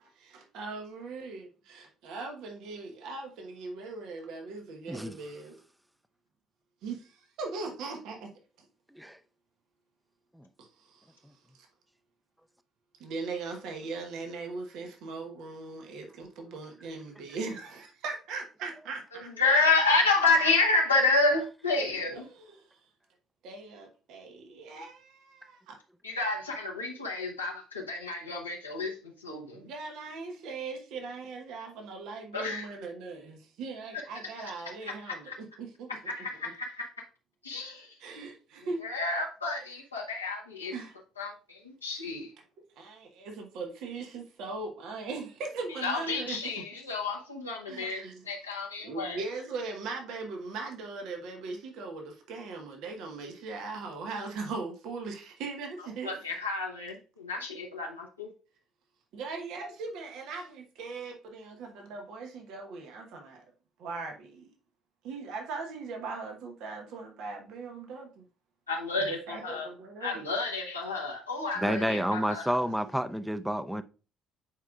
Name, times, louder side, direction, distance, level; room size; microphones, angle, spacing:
voice 1, 0.0-5.6 6.8-8.3 10.6-11.2 11.5-11.7 13.0-19.6 20.1-20.3 22.2-22.8 23.4-25.7 29.5-36.1 38.0-38.8 40.6-41.0 41.9-42.0 42.8-46.6 47.7-48.3 48.8-56.2 59.1-63.4 63.8-64.5 65.0-68.2 69.0-70.2, right 4 dB, 65° right, 1.2 m, -40 dB
voice 2, 19.1-22.3 26.0-29.7 32.3-32.7 35.1-35.4 36.1-36.9 37.4-38.3 38.8-40.7 41.2-42.3 45.8-49.2 56.0-58.3 68.7-69.7 70.0-72.5, left 3 dB, 90° left, 0.9 m, -30 dB
voice 3, 71.6-73.8, equal, 5° right, 0.6 m, -29 dB
8.9 x 4.7 x 2.4 m
figure-of-eight pair, 50°, 0 cm